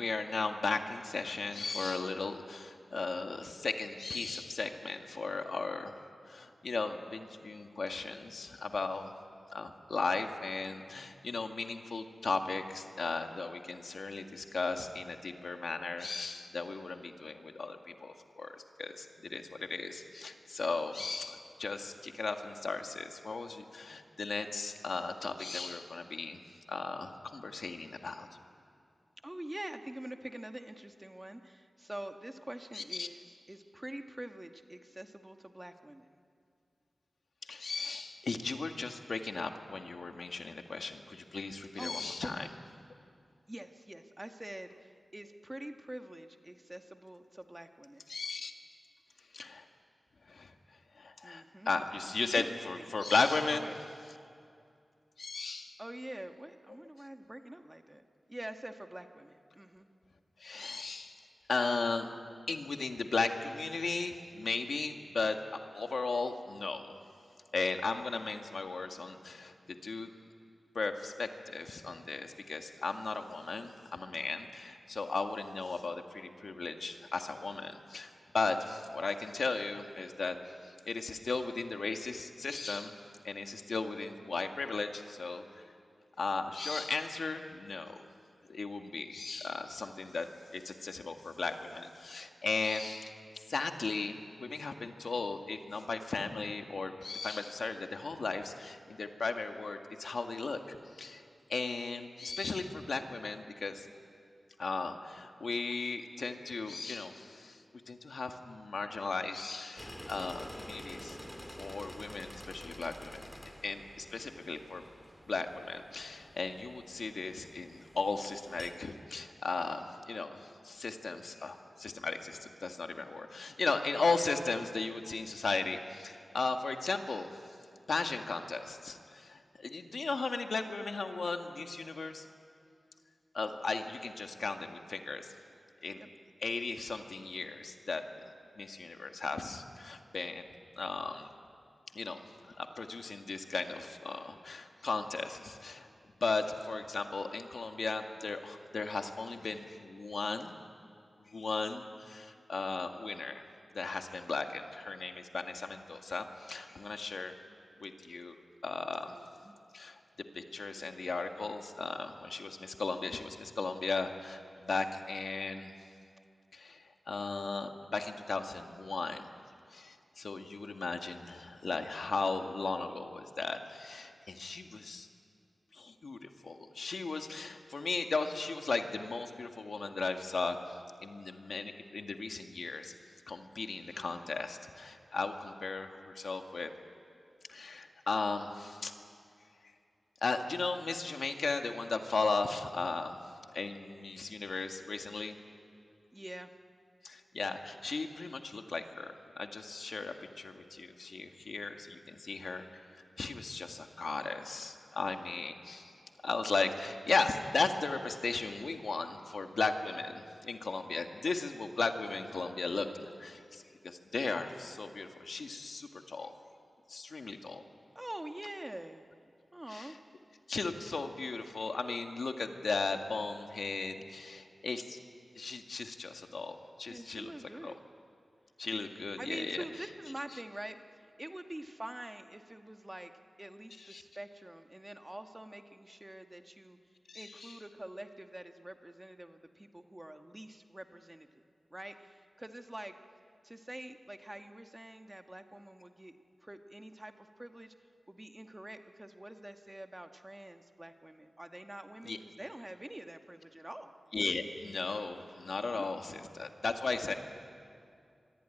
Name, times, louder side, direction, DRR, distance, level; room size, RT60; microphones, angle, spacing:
voice 1, 0.0-9.1 9.5-26.4 26.7-28.3 32.7-33.1 37.5-42.5 48.1-48.5 49.3-49.6 50.3-50.5 51.0-53.7 55.2-55.8 60.4-61.2 61.5-62.1 62.5-65.4 65.7-67.0 67.5-69.5 69.8-70.1 70.7-80.4 80.6-83.0 83.2-85.7 86.2-88.0 88.5-90.3 90.5-93.1 93.5-101.2 101.5-103.9 104.6-111.2 111.6-114.8 115.3-127.3 127.9-132.2 133.3-135.3 135.8-136.0 136.4-138.0 138.6-140.5 140.8-141.3 141.9-145.9 146.2-150.6 151.3-153.4 153.7-157.3 157.8-158.4 158.6-159.1 159.7-160.0 160.3-165.7 166.5-169.3 169.7-175.1 175.7-180.8 181.0-182.9 183.3-186.7 187.5-188.9 190.2-193.2 193.5-195.3 197.0-202.8 203.2-205.9 206.2-216.3 216.9-217.6 219.7-219.9 220.5-225.0 225.4-227.3 227.6-227.7 228.6-229.6 233.9-234.0 237.1-237.6 252.1-252.2 254.1-257.1, left 4 dB, 75° left, 5 dB, 1.9 m, -36 dB
voice 2, 29.2-36.1 41.8-42.5 43.5-48.0 51.2-51.7 52.0-52.8 53.5-53.8 55.8-58.0 58.3-59.9 134.4-134.7 136.0-136.1 159.1-159.6 183.9-184.3 196.1-196.5 217.9-219.1 219.5-220.0 226.9-227.8 229.2-233.1 233.4-236.8 237.1-241.3 241.7-242.9 243.4-247.7 248.1-253.9 255.7-256.3 257.0-257.1, right 1 dB, 15° right, 6 dB, 1.4 m, -46 dB
sound 1, 109.8-118.7, equal, 5° left, 2.3 m, -49 dB
24.5 x 24.0 x 10.0 m, 2.4 s
wide cardioid pair, 105°, 0 cm